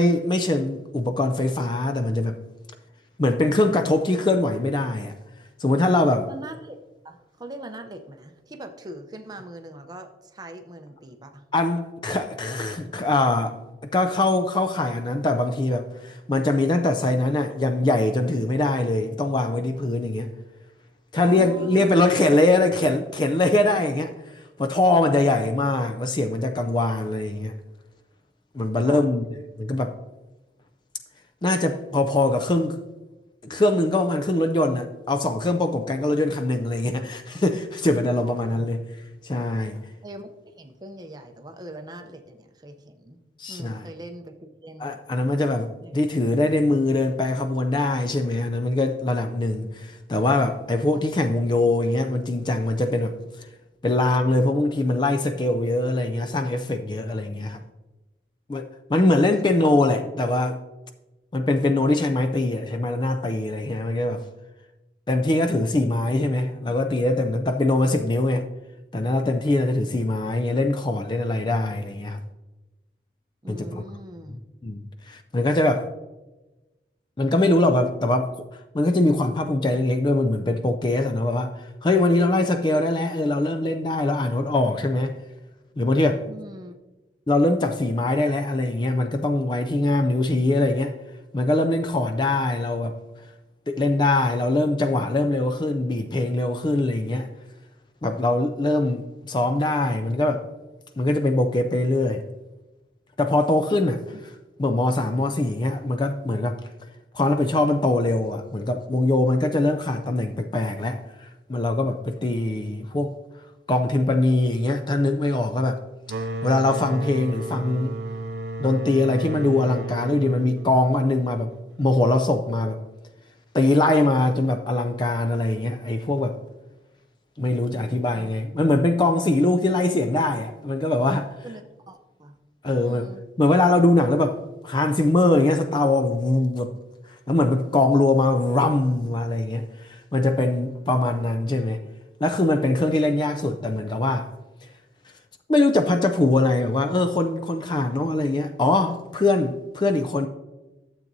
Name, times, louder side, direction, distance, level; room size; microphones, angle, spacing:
voice 1, 0.0-2.4 3.2-5.1 5.6-6.3 11.5-13.6 13.9-20.3 21.1-27.5 28.5-29.3 29.6-29.9 31.4-32.8 33.4-38.8 39.2-39.8 43.4-43.9 44.8-53.2 53.8-57.6 58.5-60.6 61.3-64.2 65.1-68.5 68.9-72.2 73.5-73.8 74.3-75.9 77.2-78.4 78.7-85.2 85.8-86.2 87.3-90.9 91.3-93.0 93.7-97.3 98.0-100.4 101.0-102.2 103.2-104.0 104.6-106.7 107.1-113.1 113.7-115.8 116.1-118.0 118.6-122.8 123.5-126.4 127.4-131.4 132.6-133.1 133.4-136.7 137.3-141.8 142.2-144.3 145.5-150.3, left 2 dB, 25° left, 0.4 m, -22 dB
voice 2, 6.2-6.8 7.0-11.5 21.2-22.1 25.1-25.5 28.8-29.1 38.2-38.7 40.0-43.2 43.5-45.0 45.8-46.0 50.9-51.0 73.4-74.4 86.3-86.7 104.1-104.2 127.7-128.3 131.4-132.4 132.7-133.2, right 1 dB, 20° right, 0.6 m, -41 dB
sound 1, 116.1-121.5, right 2 dB, 75° right, 0.4 m, -33 dB
12.0 x 7.3 x 2.7 m
head